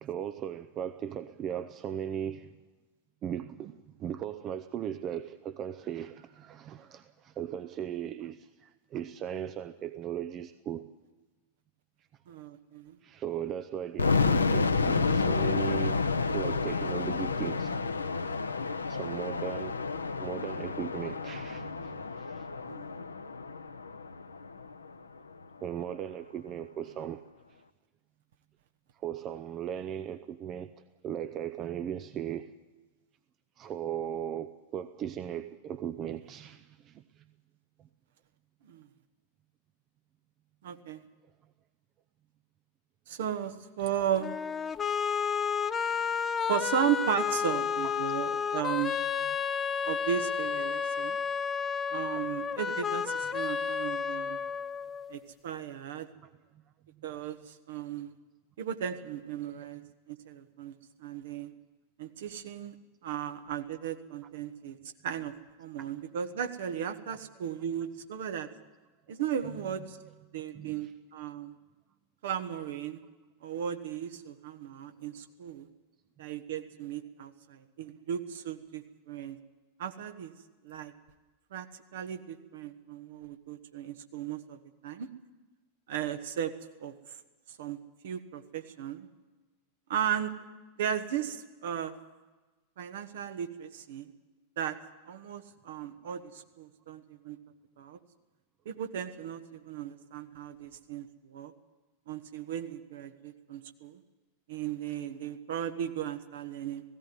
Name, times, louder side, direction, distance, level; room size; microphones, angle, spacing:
voice 1, 0.0-2.5 3.2-10.9 13.0-17.8 18.9-19.8 20.2-22.5 25.6-27.2 29.0-32.5 33.6-37.2 43.9-44.1 46.4-46.5 47.3-48.3 49.2-49.3 52.2-52.3 53.2-53.3 57.0-57.3 65.8-65.9 69.4-69.9 70.5-70.9, right 9 dB, 30° right, 0.7 m, -38 dB
voice 2, 12.3-13.0 22.7-22.9 38.6-38.9 40.6-41.0 43.1-44.3 46.5-49.0 49.8-51.2 51.9-54.4 55.1-56.1 57.0-58.1 58.6-59.8 60.1-60.7 61.0-61.5 62.0-62.7 63.0-64.8 65.0-68.5 69.1-70.0 70.3-71.5 72.2-73.0 73.4-75.7 76.2-79.4 79.8-80.3 80.6-80.9 81.5-81.7 81.9-85.1 85.9-86.5 86.8-86.9 87.6-87.8 88.0-89.1 89.9-90.3 90.8-91.9 92.8-94.1 94.6-94.8 95.1-97.4 97.8-98.0 98.6-101.5 102.1-104.0 104.5-106.8, right 9 dB, 55° right, 1.4 m, -35 dB
sound 1, 14.0-24.9, left 4 dB, 75° left, 0.9 m, -30 dB
sound 2, 44.2-55.2, left 6 dB, 20° left, 0.6 m, -31 dB
17.0 x 16.5 x 9.4 m
figure-of-eight pair, 90°, 0 cm